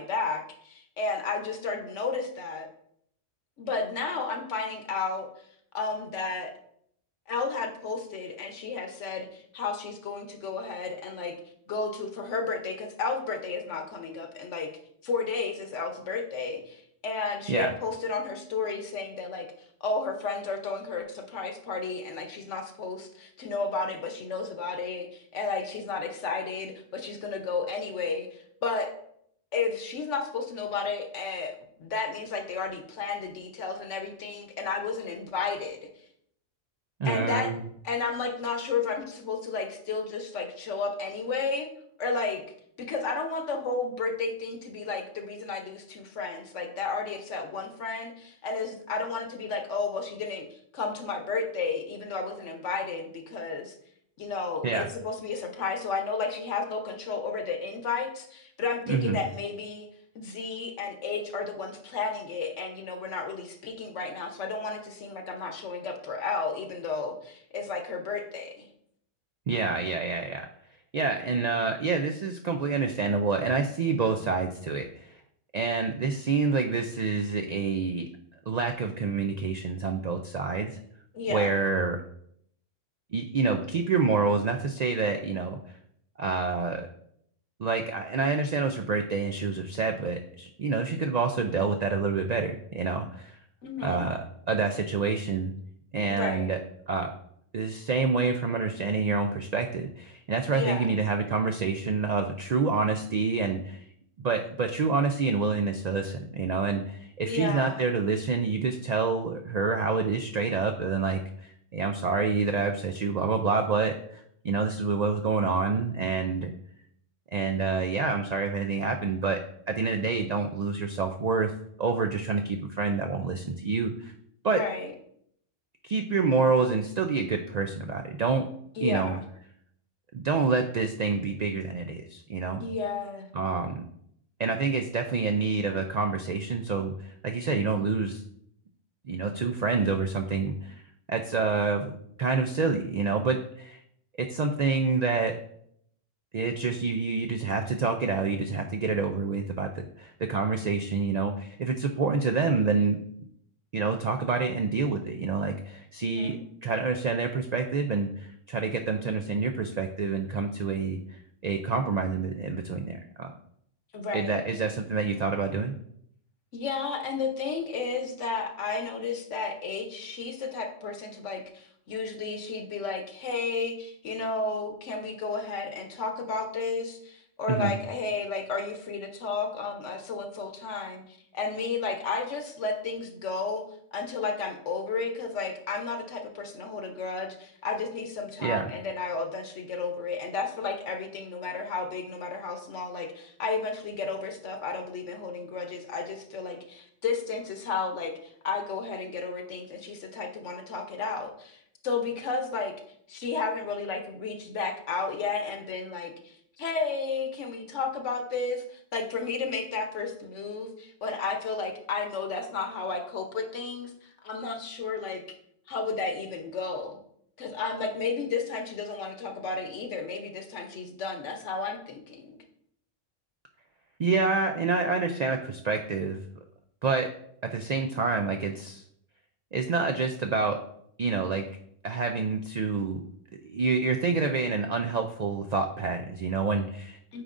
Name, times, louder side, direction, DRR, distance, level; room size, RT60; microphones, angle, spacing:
voice 1, 0.0-2.7 3.6-5.3 5.7-6.5 7.3-11.3 11.7-14.7 15.0-19.5 19.8-28.9 29.5-35.8 37.0-37.5 37.8-41.7 42.0-42.4 42.8-53.7 54.2-59.9 60.1-68.7 81.1-81.5 93.6-94.0 96.1-96.5 100.5-100.9 107.2-107.9 124.5-124.9 128.8-129.2 132.6-133.3 156.0-156.4 163.9-164.4 166.5-183.6 183.9-202.7 203.1-215.2 215.7-217.0 217.4-222.4 237.1-237.2, left 4 dB, 70° left, 5 dB, 1.2 m, -32 dB
voice 2, 37.0-37.6 54.6-54.9 58.9-59.2 69.5-70.5 70.9-75.1 75.5-78.1 78.5-80.8 81.3-82.0 83.1-85.6 86.2-86.9 87.6-93.4 93.8-94.2 94.5-95.5 95.9-96.6 96.9-97.1 97.5-103.8 104.2-116.5 117.3-119.4 119.7-121.5 121.8-124.1 124.4-124.6 125.8-128.4 128.8-129.2 130.1-132.6 133.3-133.8 134.4-138.2 139.1-140.8 141.1-143.8 144.2-145.4 146.3-153.0 153.7-163.3 164.1-165.7 177.5-177.7 188.4-188.6 224.0-226.2 226.8-227.1 227.5-228.8 229.5-230.6 231.0-231.4 231.8-233.0 233.4-237.0, right 4 dB, 90° right, 5 dB, 0.3 m, -27 dB
8.8 x 5.0 x 2.5 m, 0.69 s
omnidirectional pair, 1.3 m